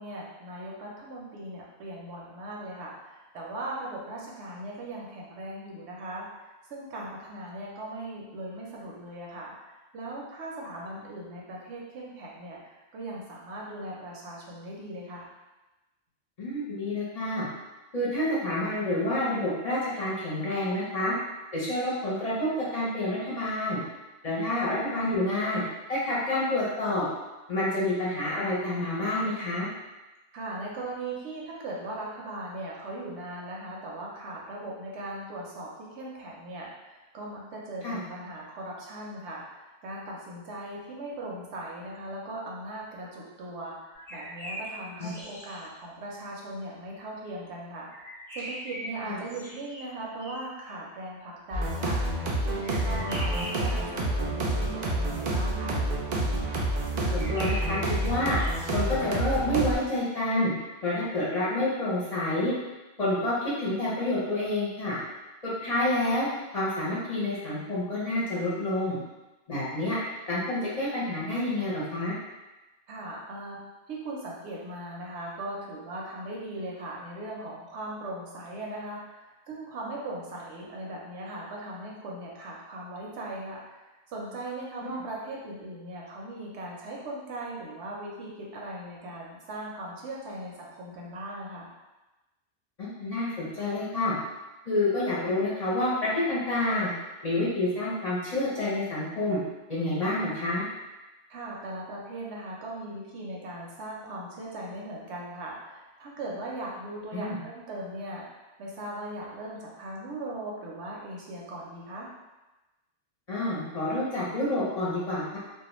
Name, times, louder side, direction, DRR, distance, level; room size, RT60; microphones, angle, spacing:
voice 1, 0.0-15.3 30.3-47.9 48.3-55.8 72.9-73.6 73.9-91.8 101.3-112.1, right 1 dB, 75° right, -3 dB, 0.8 m, -39 dB
voice 2, 16.4-17.5 17.9-21.1 21.5-23.8 24.2-25.6 25.9-27.1 27.5-29.7 37.8-38.0 45.0-45.1 49.1-49.2 57.1-58.4 58.7-60.5 60.8-62.5 63.0-65.0 65.4-66.3 66.5-69.0 69.5-70.0 70.3-72.2 84.8-85.0 92.8-94.1 94.7-96.9 97.2-99.4 99.7-100.6 107.1-107.4 113.3-115.4, left 1 dB, 40° left, -7 dB, 0.6 m, -28 dB
sound 1, 43.9-45.6 47.9-50.6 52.6-53.8 56.9-58.7, equal, 5° left, 0.3 m, -41 dB
sound 2, 51.5-59.8, right 1 dB, 55° right, 0.4 m, -28 dB
2.3 x 2.2 x 2.9 m, 1.1 s
omnidirectional pair, 1.2 m